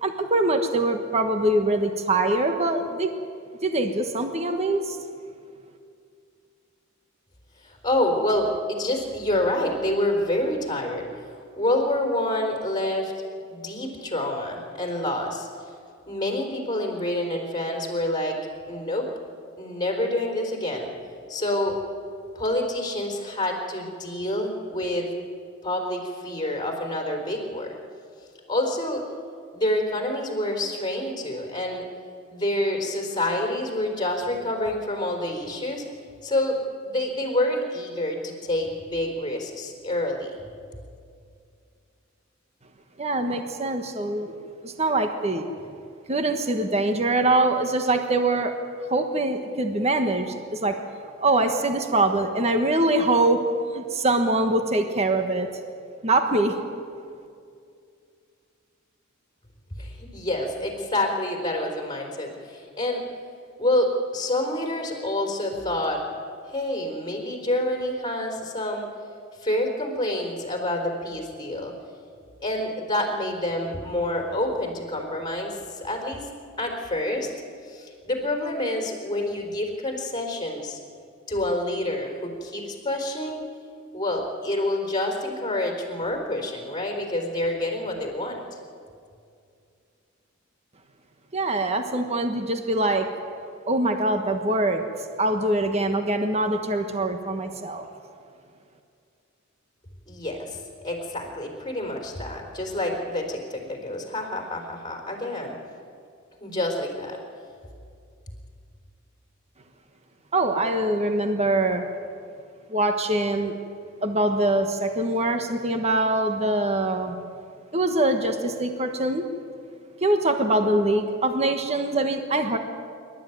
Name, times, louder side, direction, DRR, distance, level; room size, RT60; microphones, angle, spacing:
voice 1, 0.0-3.1 3.6-5.0 43.0-44.3 44.6-45.5 46.1-48.5 48.9-50.8 51.2-53.4 53.7-55.5 56.0-56.6 91.3-93.1 93.7-94.8 95.2-97.9 110.3-111.8 112.7-113.6 114.0-117.2 117.7-119.3 120.0-122.6, right 2 dB, 30° right, 6 dB, 1.3 m, -23 dB
voice 2, 7.6-11.1 11.6-13.1 13.5-15.5 16.1-18.4 18.7-19.1 19.6-20.9 21.3-21.8 22.3-25.1 25.6-27.8 28.5-29.0 29.5-31.8 32.3-35.8 36.2-36.6 36.8-40.3 59.8-63.0 63.6-66.0 66.5-68.9 69.4-71.7 72.4-76.2 76.6-77.3 77.7-80.8 81.3-83.4 83.9-88.4 100.1-105.6 106.4-107.2, left 1 dB, 20° left, 2 dB, 4.0 m, -27 dB
26.5 x 12.5 x 9.4 m, 2.4 s
head